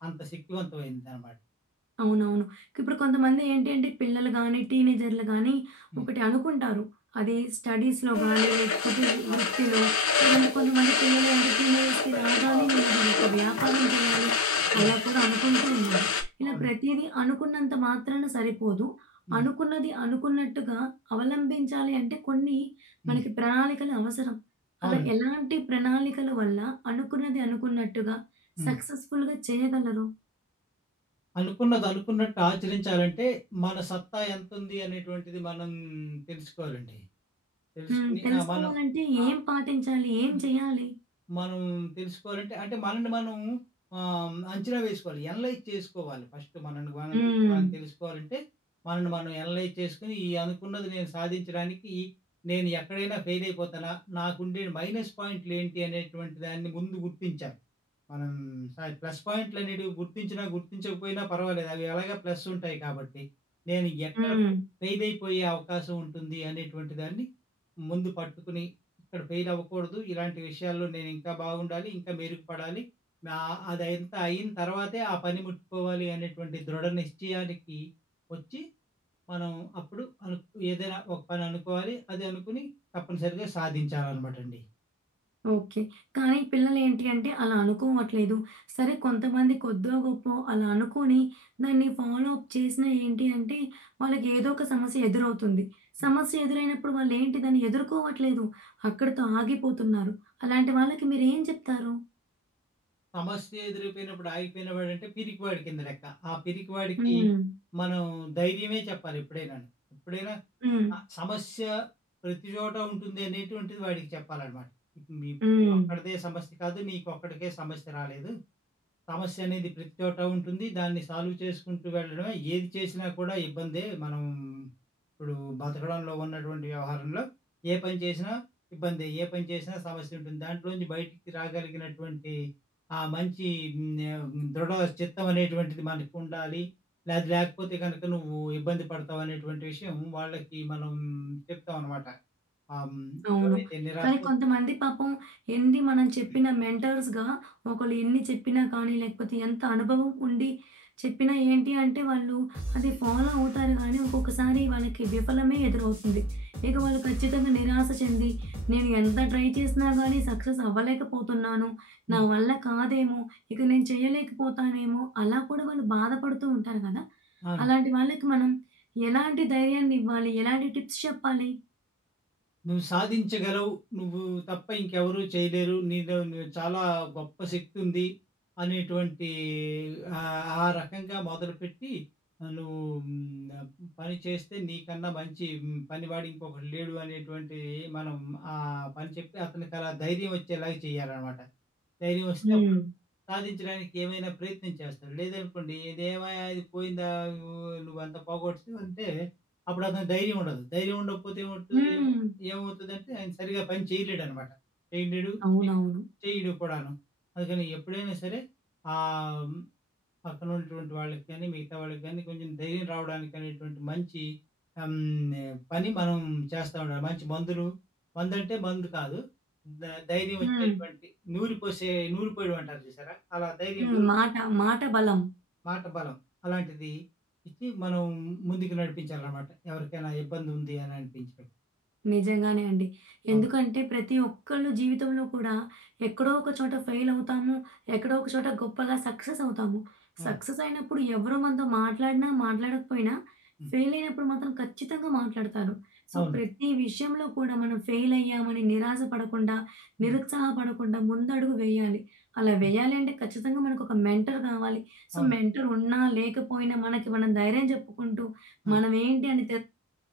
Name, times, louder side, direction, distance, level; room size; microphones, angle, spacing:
voice 1, 0.0-1.3 5.9-6.0 14.7-14.9 16.4-16.7 19.3-19.4 23.0-23.2 24.8-25.1 28.6-28.7 31.3-37.0 37.8-38.7 39.2-39.4 40.3-40.5 41.3-43.6 43.9-48.4 48.8-52.1 52.4-57.5 58.1-63.2 63.7-64.3 64.8-67.3 67.8-68.7 69.1-72.8 73.2-77.9 78.3-78.7 79.3-82.7 82.9-84.6 103.1-107.3 107.7-109.7 110.1-110.4 110.9-111.9 112.2-114.6 115.1-118.4 119.1-124.7 125.2-127.3 127.6-128.4 128.7-132.5 132.9-136.7 137.1-142.2 142.7-144.1 162.1-162.2 167.4-167.6 172.6-178.1 178.6-182.0 182.4-191.3 192.0-192.8 193.3-199.3 199.7-202.1 202.4-204.4 204.9-205.4 206.2-206.9 207.4-208.4 208.8-209.6 210.2-214.3 214.8-217.7 218.1-219.3 219.6-220.9 221.2-224.1 225.6-226.1 226.4-227.0 227.6-231.3 233.3-233.4 240.2-240.3 243.6-243.7 246.1-246.4 250.0-250.1 255.1-255.3 258.6-258.8, right 1 dB, 15° left, 0.8 m, -33 dB
voice 2, 2.0-6.9 7.1-16.1 16.4-19.0 19.3-24.4 24.8-28.2 28.7-30.1 37.9-40.9 47.1-47.8 64.2-64.6 85.4-95.7 96.0-100.1 100.4-102.0 107.0-107.5 110.6-111.0 115.4-116.0 143.2-143.6 144.0-167.0 167.6-168.6 169.0-171.6 192.4-192.9 201.7-202.4 205.4-206.0 220.4-220.8 223.8-225.3 232.0-239.8 240.2-243.2 243.7-245.8 246.1-252.0 252.3-259.6, right 2 dB, 55° right, 0.6 m, -27 dB
sound 1, 8.1-16.2, left 5 dB, 80° left, 0.7 m, -26 dB
sound 2, 152.5-160.4, right 1 dB, 10° right, 2.2 m, -33 dB
3.9 x 2.8 x 3.4 m
head